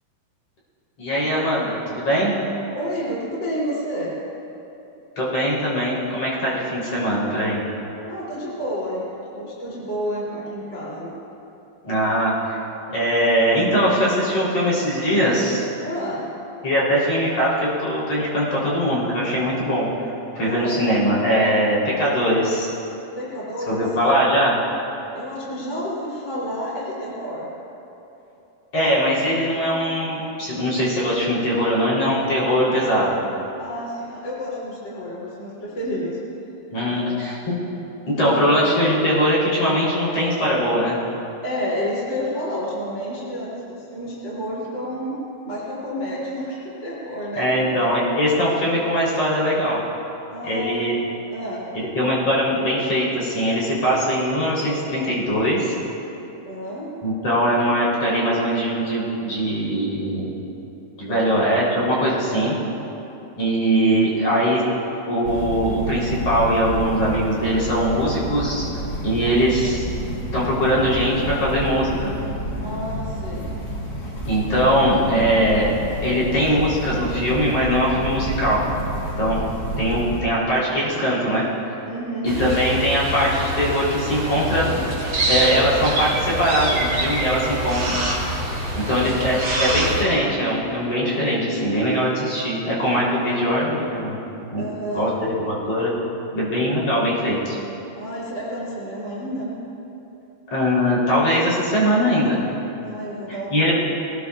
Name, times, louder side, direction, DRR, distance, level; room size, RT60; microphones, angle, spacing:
voice 1, 1.0-2.3 5.2-7.6 11.8-12.6 12.9-15.7 16.6-19.9 20.3-22.7 23.7-24.6 28.7-33.2 36.7-37.5 38.1-41.0 47.4-49.8 50.4-51.0 51.7-55.7 57.0-60.4 61.0-62.6 63.4-64.6 65.1-68.7 69.0-69.9 70.3-72.1 74.3-75.7 76.0-78.6 79.2-79.5 79.8-81.4 81.7-81.8 82.2-84.8 85.3-88.0 88.8-94.2 94.5-94.7 94.9-96.0 96.3-97.6 100.5-102.4 103.3-103.7, equal, 35° left, -7 dB, 4.1 m, -21 dB
voice 2, 2.7-4.1 8.1-11.1 15.8-16.3 20.4-20.8 23.1-23.9 25.1-27.5 33.6-36.2 36.9-37.0 38.1-38.4 41.4-45.2 45.4-47.9 50.3-51.7 56.4-56.9 61.1-61.2 62.0-62.6 72.6-73.5 81.8-82.4 88.8-89.1 91.4-92.0 94.6-95.2 97.9-99.5 102.8-103.7, equal, 20° left, -7 dB, 2.3 m, -30 dB
sound 1, 65.2-80.2, equal, 75° left, 0.9 m, -29 dB
sound 2, 82.2-90.0, right 1 dB, 35° right, 4.3 m, -25 dB
22.5 x 18.0 x 2.4 m, 3.0 s
omnidirectional pair, 5.4 m